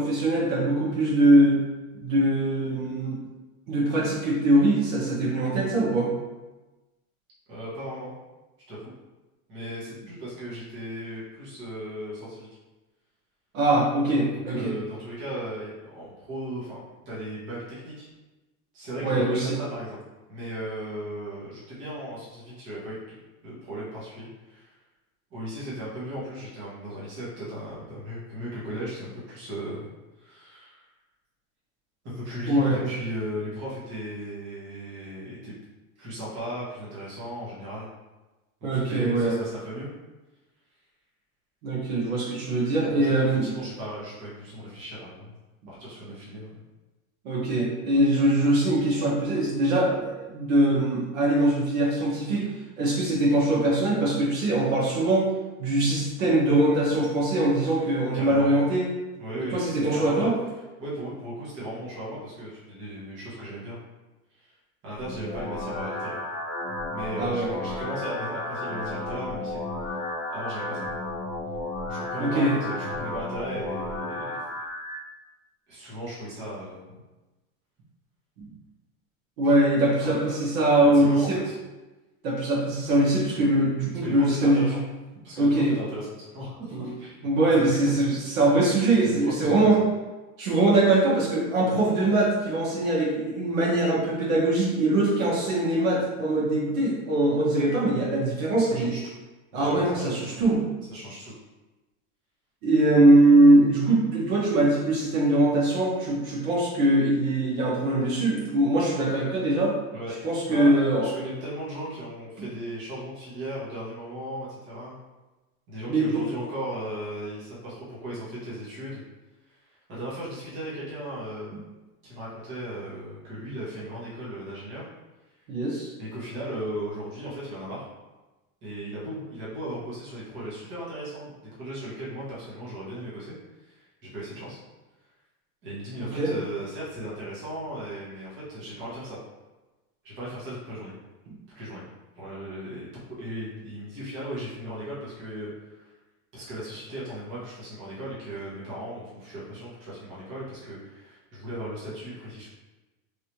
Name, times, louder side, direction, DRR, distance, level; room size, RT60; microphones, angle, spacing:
voice 1, 0.0-1.6 2.0-3.2 3.7-6.1 13.5-14.7 19.0-19.6 32.4-32.8 38.6-39.3 41.6-43.5 47.2-52.5 52.8-55.3 55.6-58.8 59.5-60.3 67.2-67.5 72.2-72.5 79.4-81.4 82.2-84.6 85.4-85.8 86.7-86.9 87.2-89.8 90.4-99.0 99.5-100.6 102.6-109.7 110.2-111.1 112.4-112.5 115.9-116.2 125.5-125.9 136.1-136.3, right 1 dB, 65° right, -5 dB, 1.3 m, -22 dB
voice 2, 7.5-8.1 8.7-8.9 9.5-12.5 14.5-18.1 18.7-20.0 20.3-24.7 25.3-29.8 30.2-30.8 32.0-35.5 36.0-37.9 38.7-39.9 42.9-45.4 45.7-46.6 58.1-58.5 59.2-60.3 60.8-63.8 64.4-64.5 64.8-66.2 66.9-69.6 69.9-70.0 70.3-70.9 71.9-74.4 75.7-77.0 79.9-80.4 80.9-81.6 84.0-84.8 85.2-87.1 87.5-88.4 89.0-89.7 98.7-99.1 99.5-100.4 100.9-101.3 109.9-110.1 110.4-114.9 115.7-119.0 119.5-121.7 122.0-124.8 126.0-127.9 128.6-133.4 133.6-133.9 134.1-134.6 135.6-139.2 140.0-140.9 141.5-141.9 142.1-145.9 146.3-152.5, equal, 30° right, -9 dB, 1.1 m, -36 dB
sound 1, 65.0-75.0, left 2 dB, 40° left, 0.8 m, -33 dB
3.3 x 2.7 x 2.9 m, 1.1 s
supercardioid pair, 155°, 42 cm